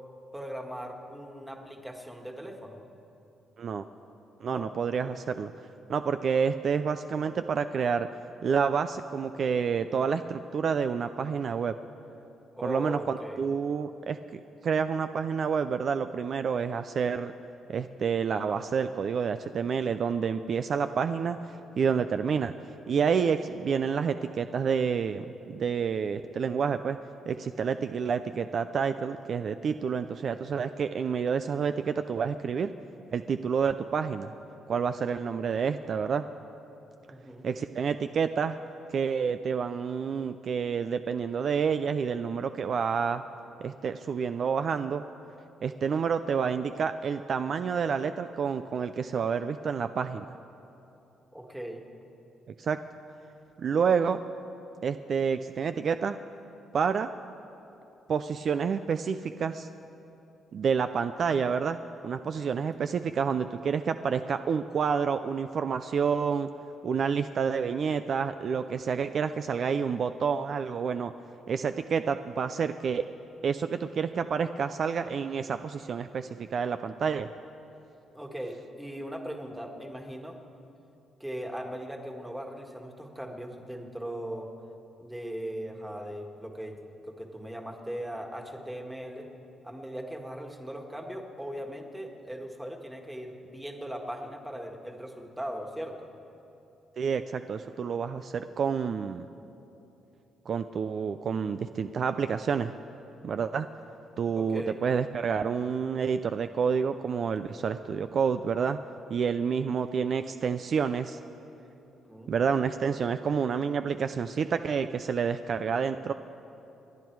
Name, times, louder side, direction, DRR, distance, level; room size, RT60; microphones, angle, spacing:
voice 1, 0.3-2.8 4.5-4.7 12.6-13.4 37.1-37.5 51.3-51.8 62.5-62.7 78.1-80.4 81.2-84.5 85.0-89.3 89.6-96.1 104.4-104.8 112.1-112.3, equal, 10° right, 2 dB, 1.8 m, -39 dB
voice 2, 4.4-5.5 5.9-8.1 8.4-11.7 12.6-14.2 14.6-17.3 17.7-22.5 22.9-27.0 27.3-32.7 33.1-34.3 34.7-36.2 37.4-38.6 38.9-43.2 43.6-45.0 45.6-50.3 52.6-52.8 53.6-54.2 54.8-56.2 56.7-57.1 58.1-59.7 60.5-61.8 62.0-66.5 66.8-71.1 71.5-73.0 73.4-77.3 97.0-99.3 100.5-102.7 103.2-103.7 104.2-108.8 109.1-111.2 112.3-116.1, right 6 dB, 55° right, 10 dB, 0.4 m, -29 dB
29.5 x 10.5 x 4.7 m, 2.9 s
cardioid pair, 90°, 0 cm